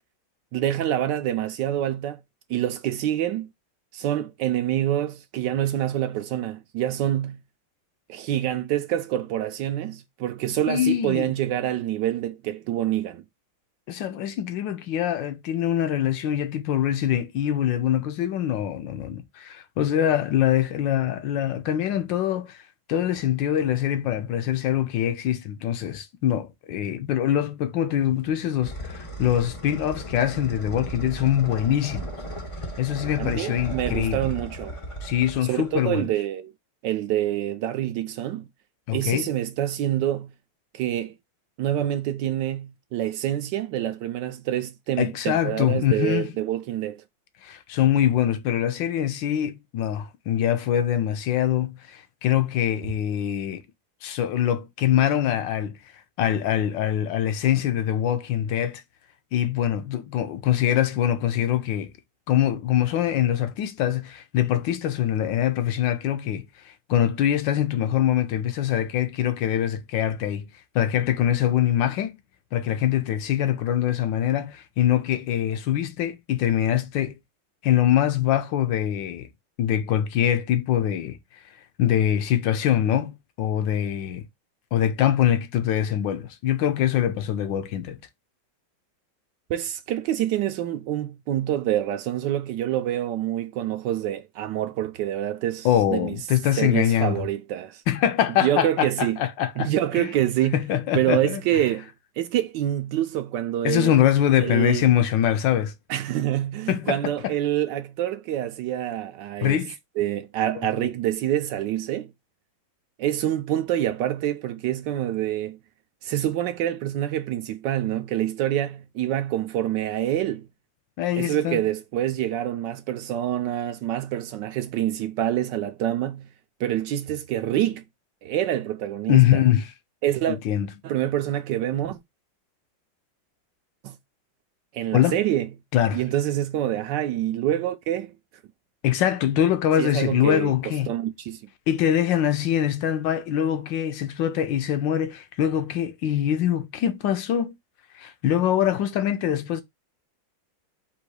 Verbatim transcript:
dejan la vara demasiado alta y los que siguen son enemigos que ya no es una sola persona, ya son gigantescas corporaciones, porque solo así podían Y llegar al nivel de que tuvo Negan. o sea, es increíble que ya eh, tiene una relación ya tipo Resident Evil, alguna cosa. Digo, no, no, no, no. O sea, la, dej- la, la cambiaron todo, todo el sentido de la serie para parecerse a algo que ya existe. Entonces, no. Eh, pero los, pero como te digo, tú dices, los, los spin-offs que hacen de The Walking Dead son buenísimos. Eso sí me A pareció mí me gustaron increíble. mucho, Sí, son sobre súper todo el buenos. de el de Darryl Dixon. ¿Ok? Ese se me está haciendo que nuevamente tiene la esencia de las primeras tres tem- Exacto. temporadas de Ujú. The Walking Dead. Son muy buenos, pero la serie en sí, no, ya fue demasiado. Creo que eh, so- lo quemaron a, al, al, al, al- a la esencia de The Walking Dead. Y bueno, tú co- consideras que, bueno, considero que como, como son en los artistas, deportistas o en la, en la profesional, creo que cuando tú ya estás en tu mejor momento y empiezas a decaer, quiero que debes de quedarte ahí, para quedarte con esa buena imagen, para que la gente te siga recordando de esa manera y no que eh, subiste y terminaste en lo más bajo de, de cualquier tipo de, de situación, ¿no? O de, o de campo en el que tú te desenvuelvas. Yo creo que eso le pasó de Walking Dead. Pues creo que sí tienes un, un punto de razón, solo que yo lo veo muy con ojos de amor, porque de verdad es de mis O te estás series engañando. favoritas. Yo creo que sí, yo creo que sí, pero es que, es que incluso cuando Eso es un el, rasgo de dependencia el, emocional, ¿sabes? cuando el actor que hacía a, Rick, este, a, a Rick decide salirse, es un punto y aparte porque es como de... Se supone que era el personaje principal, ¿no? Que la historia iba conforme a él. ahí Es obvio que está. después llegaron más personas, más personajes principales a la trama, pero el chiste es que Rick era el protagonista. Ujú, Es la entiendo. primera persona que vemos en la ¿Hola? serie. Claro. Y entonces es como de, ajá, ¿y luego qué? Exacto, tú lo acabas Sí, de es decir. algo que ¿Luego costó qué? muchísimo. Y te dejan así en stand-by, y luego qué, se explota y se muere, luego qué, y yo digo, ¿qué pasó? Luego ahora justamente después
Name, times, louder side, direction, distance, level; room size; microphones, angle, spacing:
voice 1, 0.5-2.2 2.5-3.5 3.9-7.4 8.1-13.2 33.2-34.7 35.5-36.5 36.8-38.5 38.9-40.3 40.7-41.1 41.6-47.0 89.5-96.2 96.6-97.8 98.4-99.2 99.6-100.7 100.9-101.9 102.2-104.0 104.4-104.9 105.9-109.6 110.0-112.1 113.0-115.6 116.0-120.5 121.2-126.3 126.6-127.8 128.2-129.4 130.0-130.4 130.8-132.0 133.8-134.0 134.7-135.5 135.9-138.1 139.8-141.4, right 12 dB, 75° right, 1.1 m, -26 dB
voice 2, 10.7-11.3 13.9-22.6 22.9-32.1 32.8-34.2 35.0-36.1 38.9-39.3 45.0-46.3 47.4-53.6 54.0-55.8 56.2-58.8 59.3-61.9 62.3-70.5 70.7-72.2 72.5-77.1 77.6-79.3 79.6-81.2 81.8-84.2 84.7-88.0 95.6-97.3 97.9-99.7 99.9-100.1 100.5-101.4 103.6-105.7 106.7-107.3 109.4-109.8 110.8-110.9 121.0-121.6 129.1-129.7 130.3-130.7 134.9-135.2 135.7-136.0 138.8-140.9 141.7-147.5 147.9-149.6, left 11 dB, 75° left, 1.2 m, -23 dB
sound 1, 28.0-36.0, equal, 45° left, 0.4 m, -36 dB
4.0 x 2.6 x 4.6 m
omnidirectional pair, 2.1 m